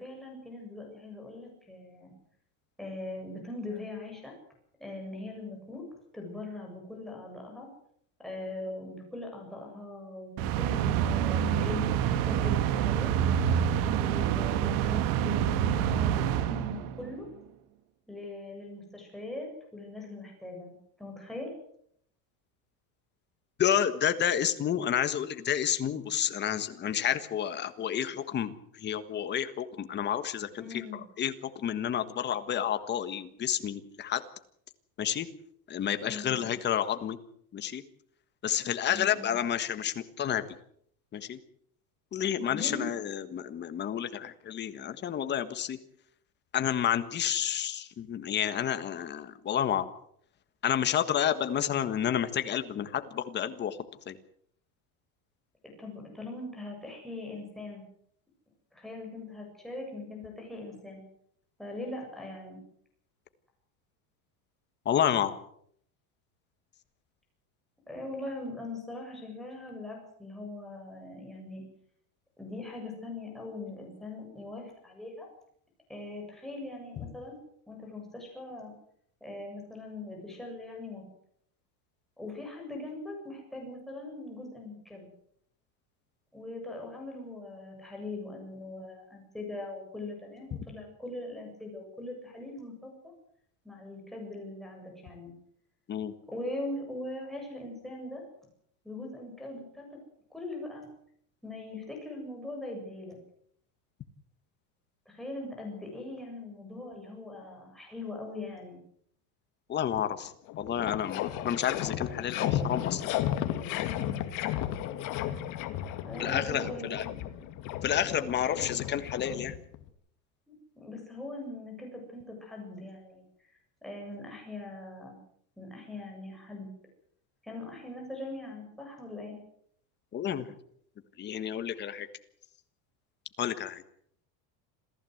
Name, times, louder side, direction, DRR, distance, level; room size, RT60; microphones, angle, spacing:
voice 1, 0.0-2.1 2.8-4.4 4.8-5.9 6.1-7.7 8.2-13.1 14.0-17.3 18.1-21.5 30.6-31.0 36.0-36.6 38.9-39.3 42.5-42.9 55.8-57.8 58.7-61.0 61.6-62.6 67.9-71.6 72.4-75.3 75.9-77.4 77.7-78.7 79.2-81.0 82.2-85.1 86.3-93.1 93.6-95.3 96.3-98.3 98.8-100.0 100.3-100.9 101.4-103.2 105.1-108.8 113.7-114.2 115.3-115.4 116.0-117.1 120.5-123.2 123.8-125.2 125.6-126.7 127.4-129.4, left 2 dB, ahead, -1 dB, 7.6 m, -41 dB
sound 1, 10.4-17.2, right 9 dB, 50° right, 1.8 m, -27 dB
voice 2, 23.6-34.2 35.0-35.3 35.7-37.2 37.5-37.8 38.4-40.4 41.1-41.4 42.1-45.8 46.5-49.9 50.6-53.8 54.1-54.2 64.8-65.3 95.9-96.1 109.7-110.3 110.6-113.1 116.2-117.0 117.8-119.5 130.1-130.6 131.2-132.1 133.4-133.8, left 9 dB, 25° left, 10 dB, 1.5 m, -30 dB
sound 2, 110.1-110.2 110.5-119.9, left 12 dB, 45° left, 2.2 m, -34 dB
27.5 x 15.0 x 8.0 m, 0.68 s
cardioid pair, 165°, 43 cm